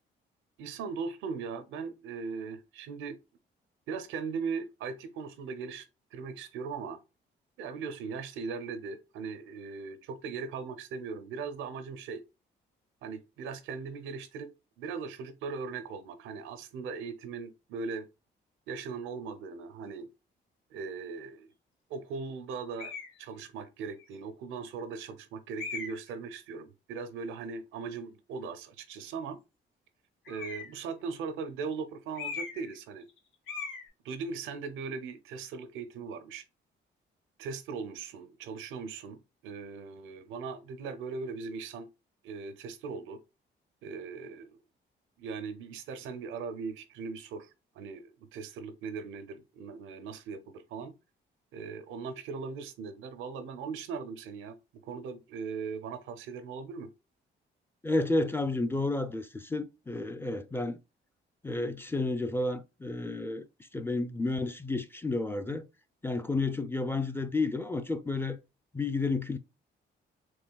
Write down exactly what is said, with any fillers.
İhsan dostum ya ben e, şimdi biraz kendimi I T konusunda geliştirmek istiyorum ama ya biliyorsun yaş da ilerledi. Hani e, çok da geri kalmak istemiyorum. Biraz da amacım şey hani biraz kendimi geliştirip biraz da çocuklara örnek olmak. Hani aslında eğitimin böyle yaşının olmadığını hani e, okulda da çalışmak gerektiğini, okuldan sonra da çalışmak gerektiğini göstermek istiyorum. Biraz böyle hani amacım o da açıkçası ama ee, bu saatten sonra tabii developer falan olacak değiliz. Hani duydum ki sende böyle bir testerlık eğitimi varmış. Tester olmuşsun, çalışıyormuşsun. Ee, bana dediler böyle böyle bizim İhsan e, tester oldu. Ee, yani bir istersen bir ara bir fikrini bir sor. Hani bu testerlık nedir, nedir, n- e, nasıl yapılır falan. Ee, ondan fikir alabilirsin dediler. Vallahi ben onun için aradım seni ya. Bu konuda e, bana tavsiyelerin olabilir mi? Evet evet abicim doğru adrestesin. Ee, evet ben e, iki sene önce falan e, işte benim mühendislik geçmişim de vardı. Yani konuya çok yabancı da değildim ama çok böyle bilgilerim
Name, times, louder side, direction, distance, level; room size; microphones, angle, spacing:
voice 1, 0.6-3.2 3.9-7.0 7.6-12.2 13.0-14.5 14.8-18.1 18.7-20.1 20.7-21.5 21.9-22.9 23.2-29.4 30.3-33.0 34.0-36.4 37.4-41.9 42.2-43.2 43.8-44.6 45.2-50.9 51.5-54.5 54.8-56.9, right 5 dB, 90° right, 0.7 m, -39 dB
sound 1, 22.8-23.2 24.0-24.1 25.6-26.1 30.2-30.8 32.1-32.7 33.0-33.2 33.5-33.9, left 5 dB, 85° left, 1.3 m, -39 dB
voice 2, 57.8-60.8 61.4-63.5 63.7-65.7 66.0-68.4 68.7-69.4, left 2 dB, 10° left, 0.4 m, -31 dB
4.8 x 3.1 x 2.3 m
cardioid pair, 90°, 20 cm